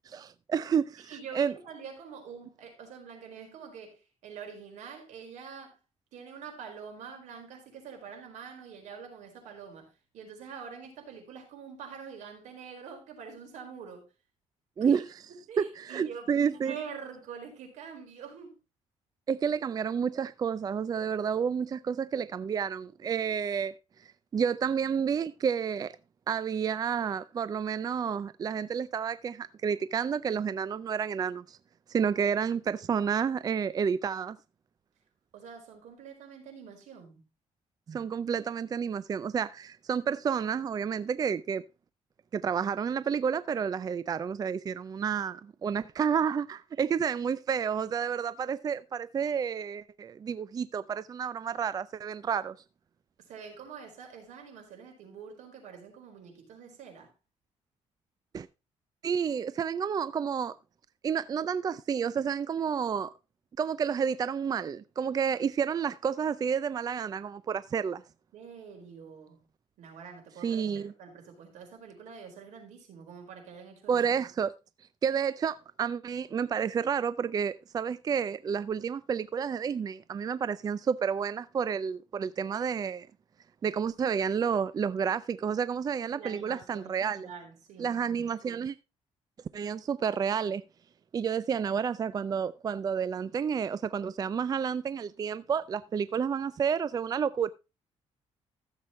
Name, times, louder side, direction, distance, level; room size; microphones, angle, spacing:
voice 1, 0.1-1.6 14.8-15.3 15.6-16.8 19.3-23.7 24.3-26.0 26.3-31.6 31.9-34.4 37.9-41.6 42.3-52.6 58.3-58.5 59.0-60.6 61.0-63.1 63.6-68.0 70.4-70.9 73.9-74.5 75.0-83.1 83.6-87.3 87.8-88.8 89.5-90.6 91.1-97.5, right 7 dB, 30° right, 0.4 m, -30 dB
voice 2, 1.1-5.8 6.1-14.1 14.8-15.0 15.5-18.5 35.3-37.3 53.2-57.1 68.3-69.4 69.8-74.0 86.2-87.9, right 6 dB, 85° right, 4.4 m, -45 dB
14.5 x 7.3 x 3.1 m
cardioid pair, 130°, 12 cm